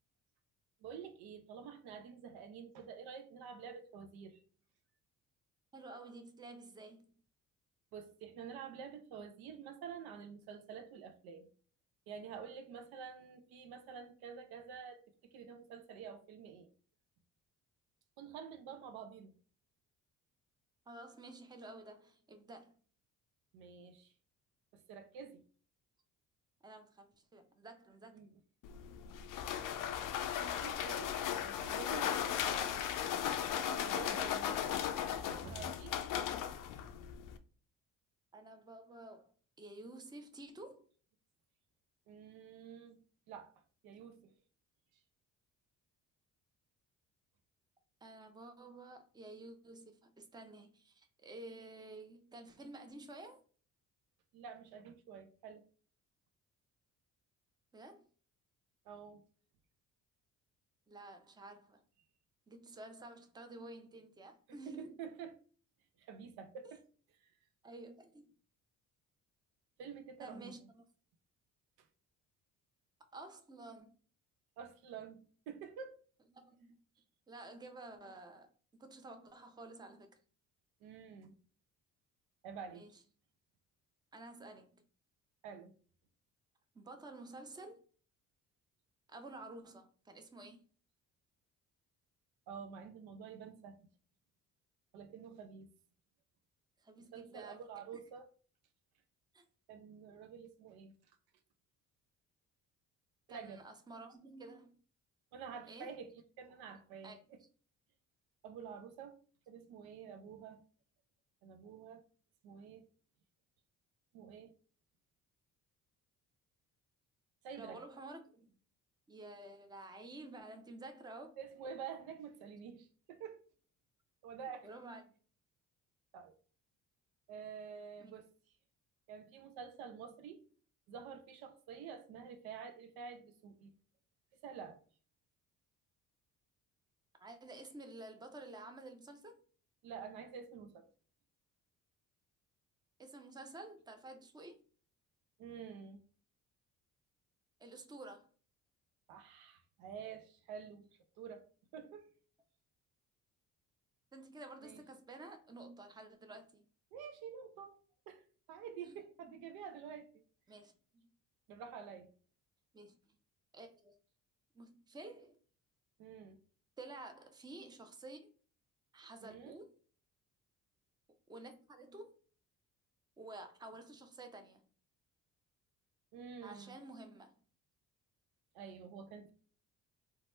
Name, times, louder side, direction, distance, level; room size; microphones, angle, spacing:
voice 1, 0.8-4.4 7.9-11.5 12.1-16.7 18.2-19.3 23.5-24.1 24.7-25.4 28.1-28.3 29.9-30.0 30.4-32.8 33.4-34.9 35.3-36.0 42.1-44.4 54.3-55.6 58.9-59.2 64.7-65.3 66.0-66.8 67.2-67.3 69.8-70.5 71.8-71.9 74.6-76.0 80.8-81.4 82.4-82.8 85.4-85.7 92.5-93.8 94.9-95.7 97.0-98.3 99.7-100.9 103.3-103.6 105.3-106.1 106.4-107.4 108.4-109.2 109.5-110.6 111.4-112.0 112.4-112.9 114.1-114.5 117.4-117.8 121.4-123.4 124.2-124.7 126.1-126.4 127.3-128.3 129.1-130.4 130.9-133.7 134.4-134.8 139.8-140.9 145.4-146.0 149.1-150.9 151.2-151.4 151.7-152.1 154.6-154.8 156.9-157.8 158.1-160.2 161.5-162.1 166.0-166.4 169.2-169.6 176.1-176.8 178.5-179.3, right 7 dB, 75° right, 0.5 m, -49 dB
voice 2, 5.7-7.1 20.9-22.8 26.6-28.3 38.3-40.9 48.0-53.4 57.7-58.0 60.9-61.8 62.5-64.9 67.6-68.3 70.2-70.8 73.1-73.9 76.3-76.8 77.3-78.5 78.8-80.2 82.7-82.9 84.1-84.8 86.7-87.8 89.1-90.6 96.8-97.6 99.3-99.4 103.3-104.8 105.7-105.9 107.0-107.5 117.6-118.6 119.1-121.4 124.6-125.1 128.0-128.1 137.2-139.4 143.0-144.6 147.6-148.3 154.1-156.6 158.8-158.9 160.5-161.1 162.7-163.1 163.5-164.0 164.5-165.4 166.8-168.2 168.9-169.7 171.3-172.1 173.2-174.6 176.4-177.4, right 2 dB, 10° right, 0.5 m, -51 dB
sound 1, 28.6-37.4, left 9 dB, 60° left, 0.5 m, -37 dB
2.8 x 2.2 x 2.9 m
supercardioid pair, 65°, 37 cm